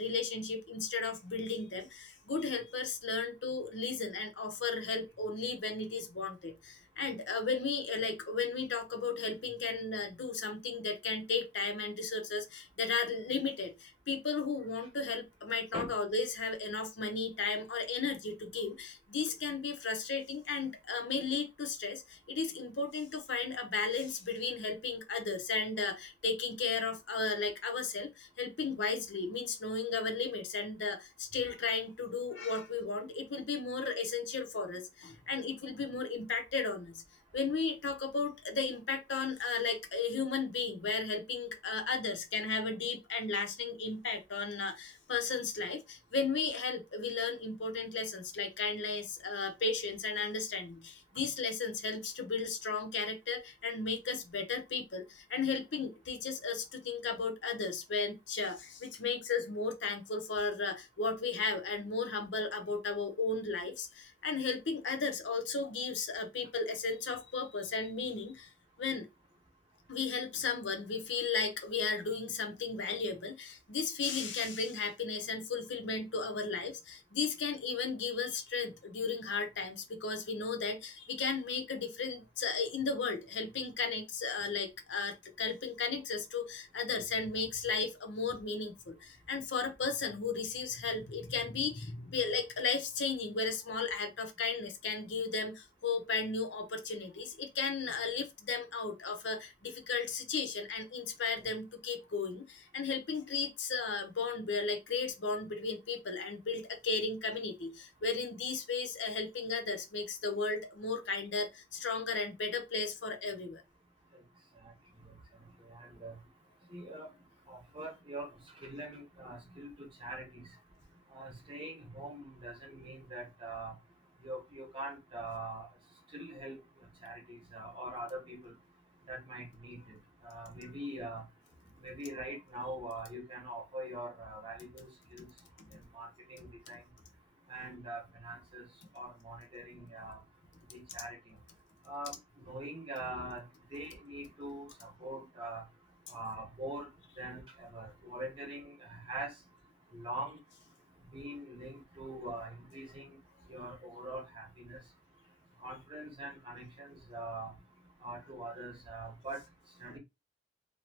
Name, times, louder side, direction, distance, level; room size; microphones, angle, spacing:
voice 1, 0.0-37.0 37.3-68.5 68.8-69.1 69.9-113.6, left 4 dB, 75° left, 0.7 m, -35 dB
voice 2, 115.7-116.2 116.7-117.1 117.5-120.5 121.1-123.7 124.2-125.7 126.1-126.6 127.0-128.5 129.1-130.0 130.2-131.2 131.8-135.3 135.7-136.8 137.5-138.6 138.9-140.2 140.7-141.4 141.8-145.6 146.1-146.9 147.2-149.3 149.9-150.4 151.1-153.2 153.5-154.8 155.6-157.5 158.0-159.4 159.8-160.0, right 1 dB, 30° right, 1.1 m, -43 dB
3.0 x 2.8 x 2.8 m
head